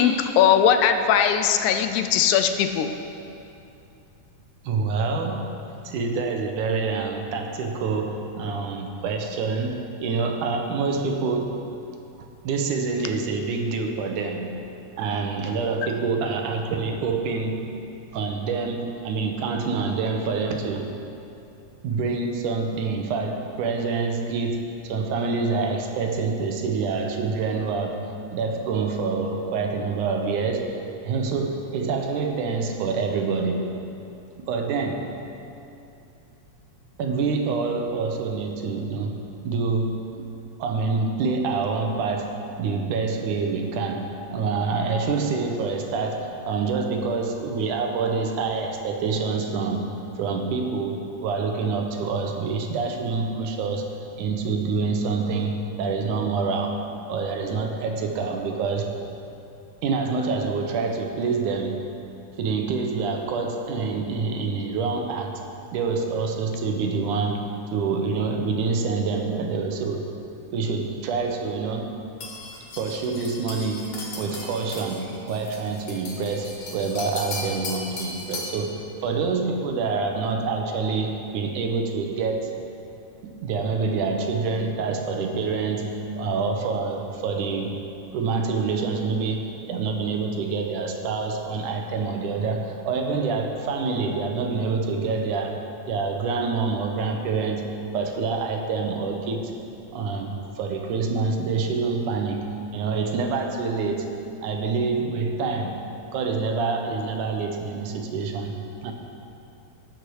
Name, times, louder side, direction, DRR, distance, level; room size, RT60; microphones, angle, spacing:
voice 1, 0.0-2.9, left 8 dB, 80° left, 7 dB, 2.0 m, -19 dB
voice 2, 4.6-5.6 5.8-11.7 12.2-14.7 15.0-17.7 18.1-20.9 21.8-28.1 28.3-33.7 34.4-35.2 37.0-40.3 40.6-49.9 50.2-53.9 54.2-56.8 57.1-58.9 59.8-61.9 62.4-65.4 65.7-67.4 67.7-70.1 70.5-72.0 72.8-82.7 83.2-87.8 88.1-95.6 95.9-99.5 99.9-104.1 104.4-105.8 106.1-108.9, right 4 dB, 80° right, 3 dB, 2.4 m, -26 dB
sound 1, 72.2-78.6, left 2 dB, 60° left, 2.8 m, -37 dB
19.0 x 6.6 x 4.7 m, 2.7 s
omnidirectional pair, 3.6 m